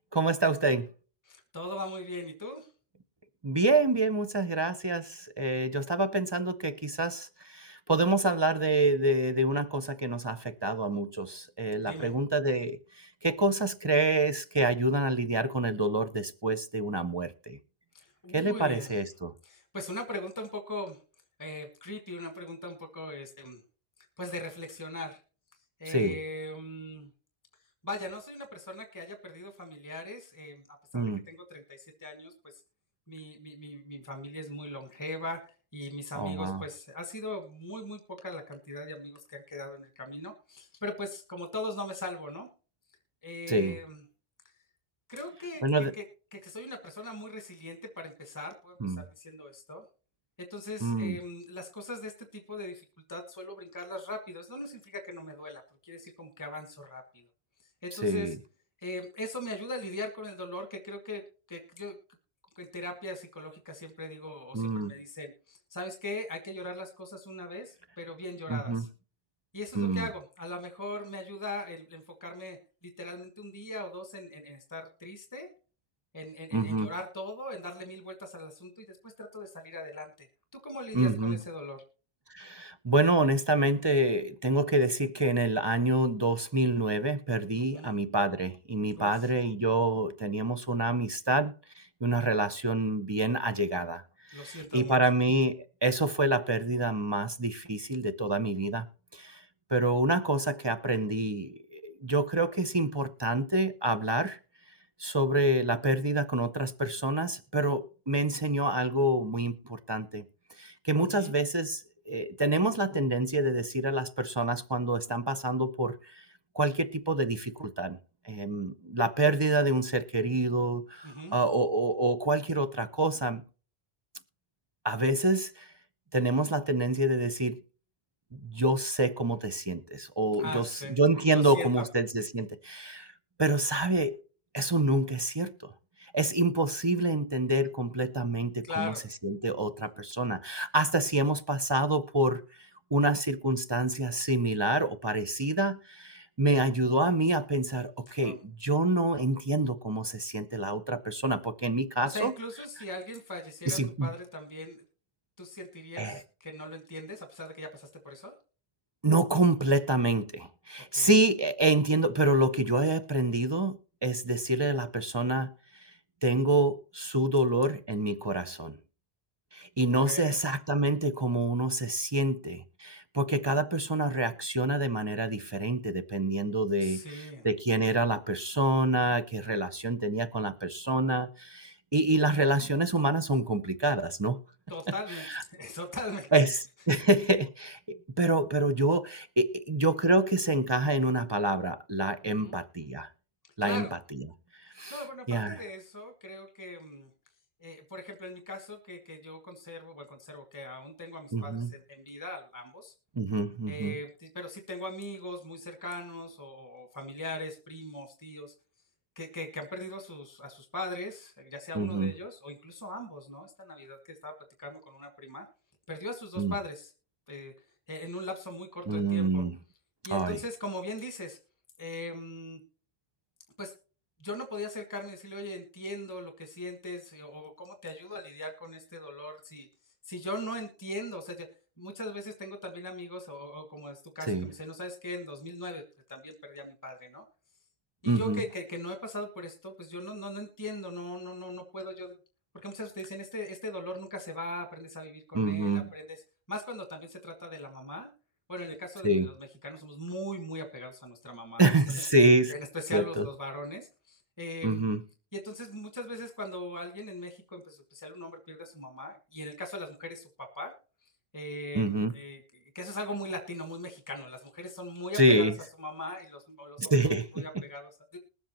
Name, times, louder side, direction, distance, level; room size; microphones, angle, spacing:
voice 1, 0.1-0.9 3.4-17.6 18.3-19.3 25.9-26.2 30.9-31.3 36.1-36.6 43.5-43.8 45.6-45.9 48.8-49.0 50.8-51.2 57.9-58.4 64.5-64.9 68.5-68.8 69.7-70.1 76.5-76.9 80.9-81.4 82.3-94.0 94.3-98.9 99.1-99.4 99.7-104.4 105.0-110.2 110.6-116.2 116.6-118.0 118.2-123.4 124.8-125.7 126.1-127.6 128.3-133.1 133.4-134.2 134.5-135.7 136.1-138.9 139.2-142.4 142.9-152.3 153.7-154.1 156.0-156.2 159.0-165.5 166.2-168.8 169.5-184.4 185.3-185.4 186.3-186.6 186.9-193.1 193.6-193.9 194.8-195.0 195.3-195.6 201.3-201.7 203.2-203.9 211.7-212.1 216.4-216.5 218.9-219.6 220.1-220.4 234.3-234.5 238.0-238.4 245.3-245.9 249.0-249.3 251.6-252.5 252.9-253.3 254.6-255.0 261.7-262.1 265.1-265.5 266.8-267.4, right 2 dB, 30° right, 0.6 m, -27 dB
voice 2, 1.3-2.7 11.8-12.1 17.9-19.0 19.4-21.0 21.4-23.6 24.2-25.2 25.8-27.1 27.8-30.7 30.9-32.6 33.1-42.5 43.2-44.0 45.1-46.0 46.3-49.8 50.4-57.2 57.8-58.3 58.8-61.2 61.5-61.9 62.5-68.9 69.5-72.6 72.8-75.5 76.1-80.3 80.6-81.8 87.7-87.9 89.0-89.3 94.3-95.0 111.0-111.3 121.0-121.4 130.4-130.9 131.3-131.8 138.6-139.0 148.2-148.3 152.0-154.8 155.4-158.3 160.9-161.1 170.0-170.4 176.8-177.5 184.7-186.4 192.4-192.5 193.4-193.9 194.9-197.1 197.6-202.9 203.7-208.5 209.2-214.3 214.6-215.5 215.9-216.9 217.3-219.4 220.0-221.4 221.8-222.6 223.6-223.7 224.2-229.7 230.0-231.5 231.8-235.8 236.1-237.2 238.0-242.1 242.5-246.2 246.5-248.1 248.5-251.7 252.5-254.8 255.3-260.3 260.5-260.7 261.0-265.5 265.8-268.2, left 1 dB, 20° left, 1.4 m, -40 dB
20.5 x 7.7 x 2.9 m
omnidirectional pair, 1.1 m